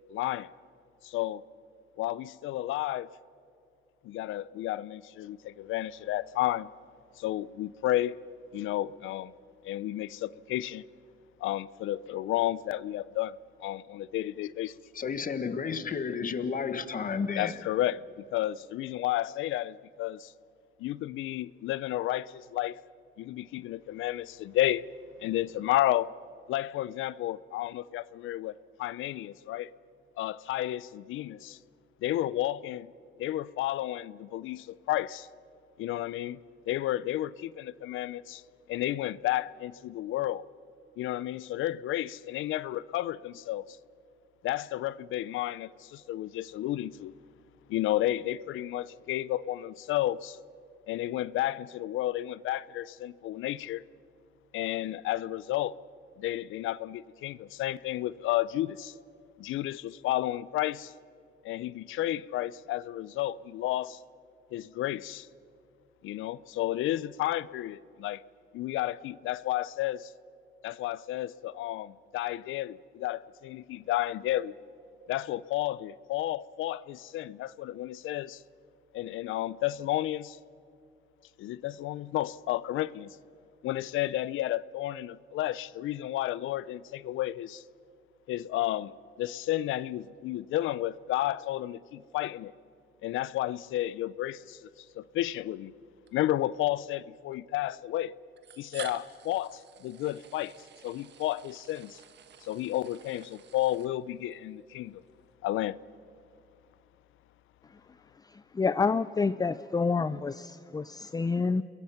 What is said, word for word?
lying. So while we still alive, we gotta we gotta make sure we take advantage of that time. So we pray, you know, um, and we make supplication um, for the for the wrongs that we have done um, on a day-to-day basis. So you're saying the grace period is your lifetime then? That's correct. Because the reason why I say that is because you can be living a righteous life, you can be keeping the commandments today, and then tomorrow, like for example, I don't know if y'all familiar with Hymenaeus, right? Uh, Titus and Demas, they were walking, they were following the beliefs of Christ. You know what I mean? They were they were keeping the commandments, and they went back into the world. You know what I mean? So their grace, and they never recovered themselves. That's the reprobate mind that the sister was just alluding to. You know, they they pretty much gave up on themselves, and they went back into the world. They went back to their sinful nature, and as a result, they they're not gonna get the kingdom. Same thing with uh, Judas. Judas was following Christ, and he betrayed Christ. As a result, he lost his grace. You know, so it is a time period. Like we gotta keep. That's why it says. That's why it says to um die daily. We gotta continue to keep dying daily. That's what Paul did. Paul fought his sin. That's what it, when it says in in um Thessalonians. Is it Thessalonians? No, uh, Corinthians. When it said that he had a thorn in the flesh, the reason why the Lord didn't take away his his um the sin that he was he was dealing with, God told him to keep fighting it, and that's why he said, "Your grace is su- sufficient with me." Remember what Paul said before he passed away. He said, "I fought the good fight." So he fought his sins, so he overcame. So Paul will be getting the kingdom. I land. Yeah, I don't think that thorn was was sin.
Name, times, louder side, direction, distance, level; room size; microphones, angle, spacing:
voice 1, 0.1-0.5 1.0-1.4 2.0-3.1 4.0-6.7 7.2-8.1 8.5-9.3 9.6-10.8 11.4-13.3 13.6-14.7 17.4-20.3 20.8-22.8 23.2-24.8 25.2-26.1 26.5-29.7 30.2-31.6 32.0-32.9 33.2-35.3 35.8-36.4 36.7-38.4 38.7-40.4 41.0-43.8 44.4-47.1 47.7-50.4 50.9-53.8 54.5-55.7 56.2-58.9 59.4-60.9 61.4-64.0 64.5-65.3 66.0-68.2 68.5-70.1 70.6-74.5 75.1-78.4 78.9-80.4 81.4-83.2 83.6-87.6 88.3-92.5 93.0-95.7 96.1-98.1 98.6-100.5 100.8-102.0 102.4-105.0 105.4-105.8, left 14 dB, 85° left, 0.6 m, -32 dB
voice 2, 14.9-17.6, left 5 dB, 45° left, 1.4 m, -32 dB
sound 1, 94.9-95.0 96.1-96.2 97.3-97.4 98.4-104.3, right 8 dB, 60° right, 1.3 m, -49 dB
voice 3, 108.5-111.6, left 4 dB, 20° left, 0.5 m, -28 dB
29.0 x 22.0 x 5.8 m
cardioid pair, 90°, 20 cm